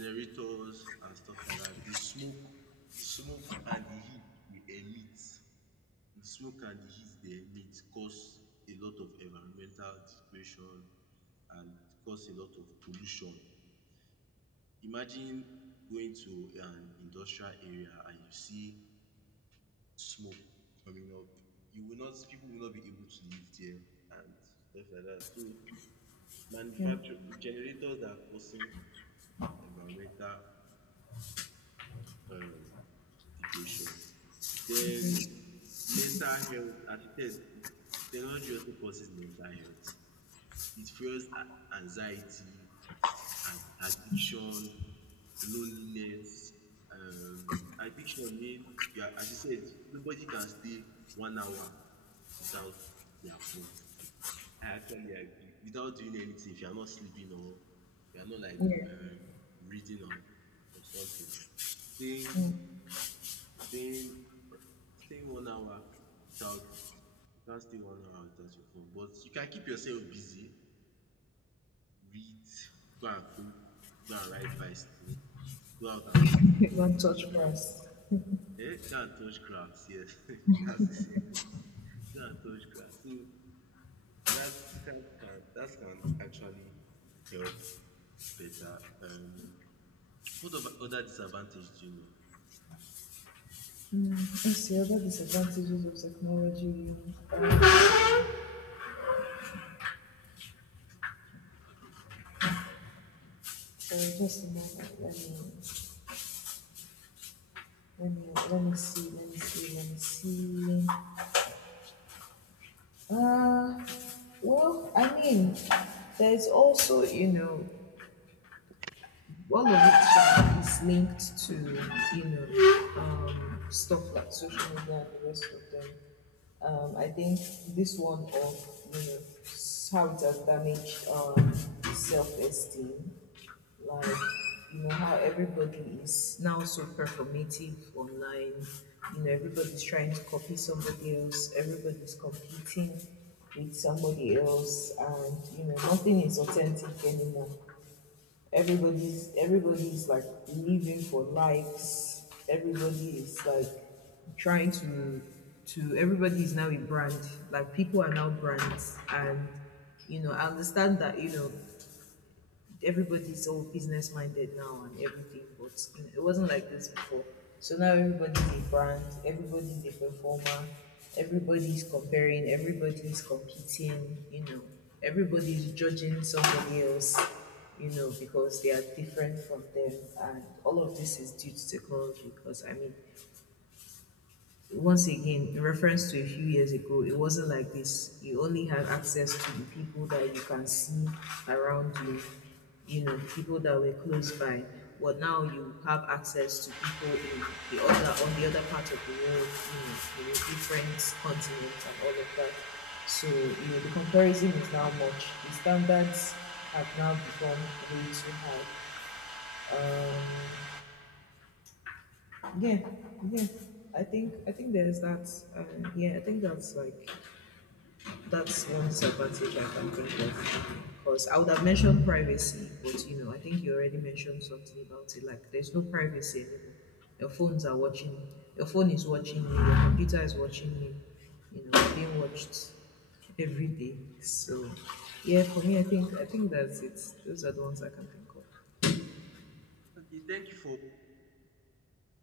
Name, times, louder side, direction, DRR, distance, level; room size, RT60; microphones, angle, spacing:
voice 1, 0.0-2.5 3.0-5.4 6.1-8.4 8.7-10.9 11.5-11.8 12.1-13.4 14.8-15.5 15.9-18.8 20.0-20.4 20.9-21.3 21.7-24.4 24.7-25.6 26.5-28.7 29.6-30.4 32.3-32.7 33.5-34.0 34.7-35.3 35.9-37.7 38.1-40.0 40.8-42.7 43.4-44.8 45.4-46.5 46.9-48.7 48.9-50.9 51.2-51.7 52.4-52.8 53.2-53.7 54.6-57.6 58.1-59.3 59.6-60.3 60.7-61.3 62.0-62.4 63.7-64.2 65.1-65.8 66.4-66.9 67.5-70.5 72.0-72.7 73.0-73.5 74.0-75.2 75.8-76.2 76.7-76.8 77.2-77.4 78.6-81.4 81.9-83.3 84.3-86.7 87.3-87.6 88.4-89.6 90.4-92.1 118.8-118.9 239.9-240.8, right 4 dB, 75° right, 9 dB, 0.8 m, -44 dB
voice 2, 1.4-2.0 3.5-3.8 26.8-27.0 29.4-29.5 31.2-31.5 31.8-32.1 33.4-33.9 34.4-35.2 35.7-36.1 37.9-38.1 40.6-40.7 43.0-43.6 43.8-44.2 45.4-45.5 47.5-47.6 48.8-48.9 52.4-52.6 53.4-53.6 54.2-54.4 58.6-58.9 60.9-61.7 62.3-62.5 62.9-63.7 74.4-74.6 75.3-75.6 76.1-77.7 78.1-78.4 80.5-80.9 81.3-81.6 84.3-84.5 86.0-86.2 87.4-87.5 88.2-88.3 89.4-89.5 92.7-92.8 93.5-98.4 98.7-100.0 100.4-100.5 101.0-101.1 102.1-102.8 103.4-106.9 107.2-107.6 108.0-111.5 112.1-112.3 113.1-114.1 114.4-117.7 118.0-118.1 119.5-125.9 126.6-133.1 133.8-143.1 143.5-147.5 148.5-152.2 152.5-153.7 154.3-155.2 155.7-159.6 160.1-161.5 162.8-167.2 167.6-170.7 171.1-174.7 175.0-177.4 177.8-182.9 184.7-192.4 192.9-194.7 195.0-202.5 203.1-206.3 206.7-208.7 209.7-210.7 211.9-212.0 212.3-213.6 213.9-215.2 215.5-217.4 218.0-226.7 227.2-228.3 228.6-230.9 231.5-232.7 233.4-236.9 237.2-238.4 238.8-239.0, left 5 dB, 85° left, 11 dB, 0.6 m, -30 dB
sound 1, 196.7-210.8, equal, 5° right, 1.6 m, -43 dB
23.5 x 16.0 x 8.8 m, 2.5 s
head